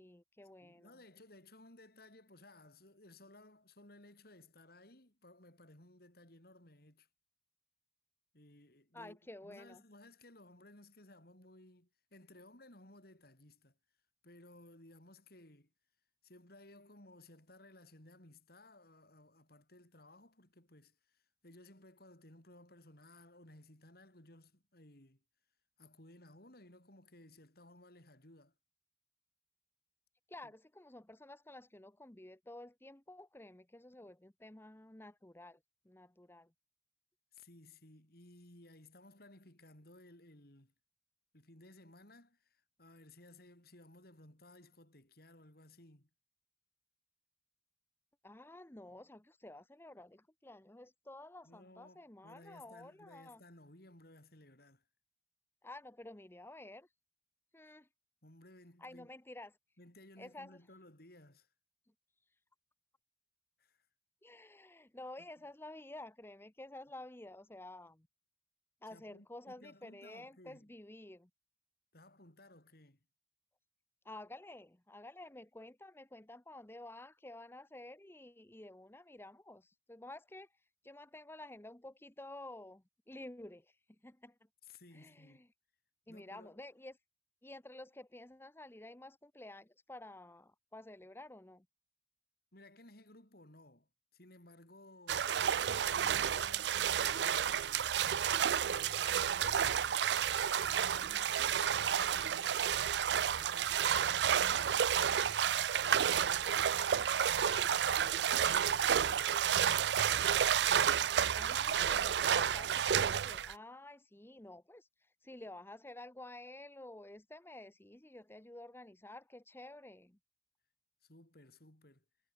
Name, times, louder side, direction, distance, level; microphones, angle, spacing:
voice 1, 0.0-0.9 8.9-9.8 30.3-35.6 35.8-36.5 48.2-53.4 55.6-56.9 57.5-57.9 58.8-59.5 60.2-60.6 64.2-68.1 68.8-71.3 74.0-80.5 80.8-83.8 84.0-84.4 84.9-85.5 86.1-86.9 87.4-91.6 111.1-120.2, left 1 dB, 15° left, 0.9 m, -51 dB
voice 2, 0.6-7.1 8.3-13.7 14.2-15.7 16.2-25.2 25.8-28.5 30.4-30.5 37.3-40.7 41.3-46.1 51.4-54.8 57.6-57.7 58.2-59.1 59.8-61.5 63.6-63.9 65.2-65.3 68.9-70.7 71.9-73.0 84.6-85.4 86.1-86.6 92.5-95.4 95.9-98.0 98.7-99.9 100.7-103.1 103.4-105.0 105.8-107.1 107.6-110.0 111.3-111.9 121.0-122.0, left 1 dB, 60° left, 5.7 m, -59 dB
sound 1, 95.1-113.5, right 8 dB, 70° right, 0.5 m, -31 dB
head